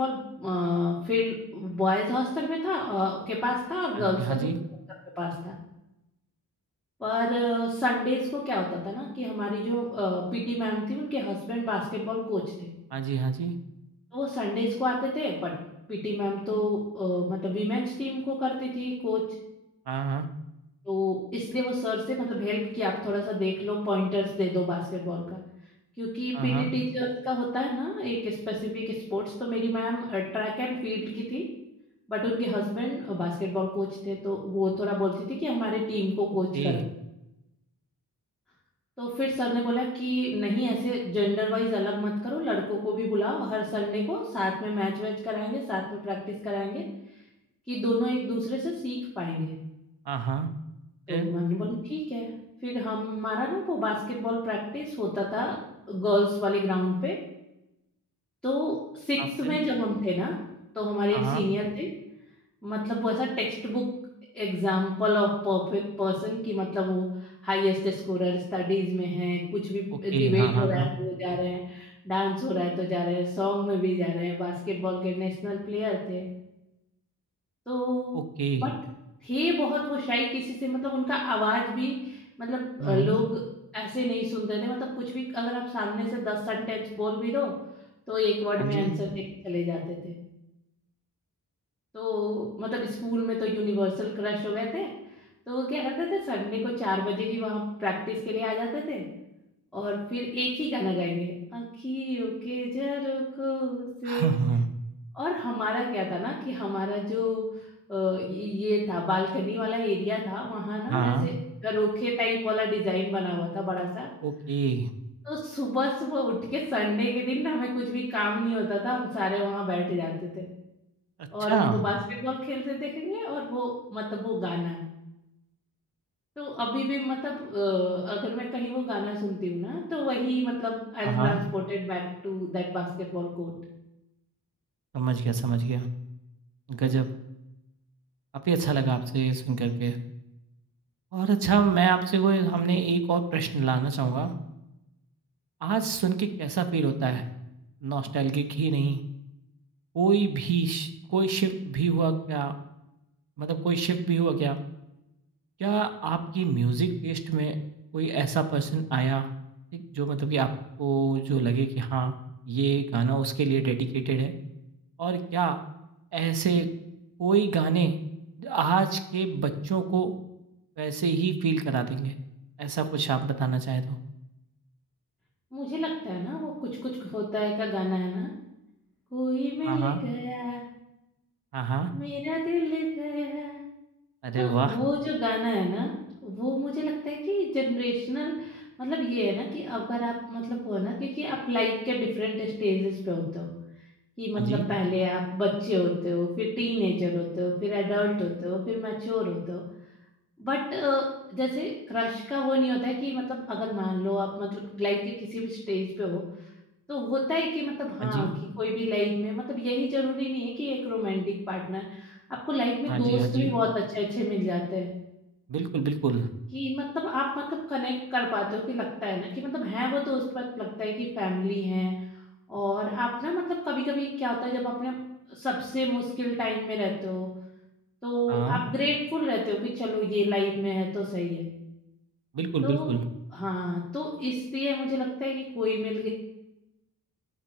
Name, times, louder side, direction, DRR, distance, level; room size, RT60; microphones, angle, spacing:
voice 1, 0.0-4.5 5.2-5.5 7.0-12.7 14.1-15.5 15.9-19.4 20.9-25.4 26.0-31.5 32.1-36.8 39.0-46.8 47.7-49.5 51.1-52.3 52.6-57.2 58.4-60.4 60.7-61.9 62.6-63.9 64.3-76.3 77.7-78.2 78.6-78.7 79.2-83.4 83.7-87.5 88.1-89.1 89.4-90.1 91.9-94.9 95.5-99.0 99.7-104.3 105.1-111.3 111.6-114.1 115.2-120.5 121.3-124.8 126.4-133.5 175.5-178.3 179.1-180.6 181.9-183.6 184.4-185.9 186.2-193.5 194.2-199.6 200.4-206.2 206.9-212.2 212.5-214.9 216.5-222.1 222.5-225.0 225.3-227.3 228.0-231.5 232.6-232.9 233.3-236.1, left 1 dB, ahead, -7 dB, 1.7 m, -29 dB
voice 2, 3.9-4.6 12.9-13.5 19.9-20.3 26.3-26.7 36.5-36.8 50.1-50.5 51.1-51.3 59.2-59.6 61.1-61.4 70.1-70.9 78.1-78.6 82.8-83.2 88.6-88.9 104.0-104.7 110.9-111.3 114.2-114.9 121.2-121.8 131.0-131.4 134.9-135.9 136.7-137.1 138.4-140.0 141.1-144.3 145.6-147.2 147.8-149.0 149.9-152.5 153.4-154.6 155.6-157.6 157.9-159.3 159.7-160.5 160.8-162.1 162.5-164.3 165.0-165.6 166.1-166.7 167.2-168.0 168.4-170.1 170.8-172.1 172.6-174.0 179.6-180.0 181.5-181.9 184.2-184.8 194.4-194.7 208.0-208.3 212.9-213.5 215.5-216.3 228.3-228.6 232.3-233.0, right 6 dB, 85° right, 10 dB, 0.6 m, -26 dB
8.7 x 6.4 x 2.6 m, 0.88 s
wide cardioid pair, 50°, 39 cm